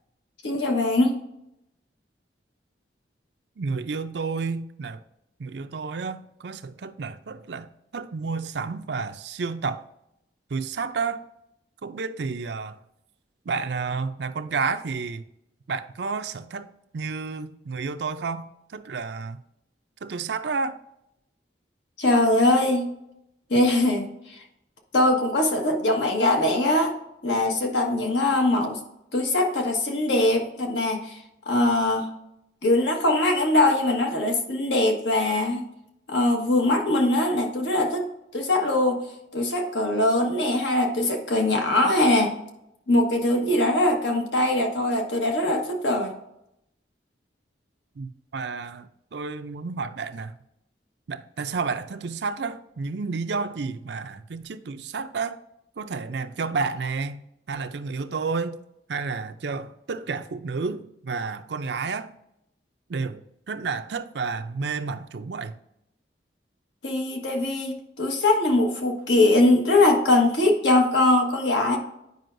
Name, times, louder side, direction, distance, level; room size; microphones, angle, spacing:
voice 1, 0.4-1.2 22.0-22.9 23.5-24.4 24.9-26.9 27.2-28.8 29.1-31.2 31.4-32.1 32.6-35.7 36.1-39.0 39.3-42.3 42.9-46.1 66.8-71.8, left 2 dB, 80° left, 1.5 m, -22 dB
voice 2, 3.6-5.0 5.4-9.8 10.5-11.2 11.8-12.8 13.5-15.2 15.7-16.7 16.9-19.4 20.0-20.8 48.0-50.3 51.1-55.4 55.8-57.2 57.5-58.6 58.9-62.1 62.9-65.6, right 4 dB, 70° right, 0.5 m, -31 dB
9.2 x 5.3 x 2.6 m
head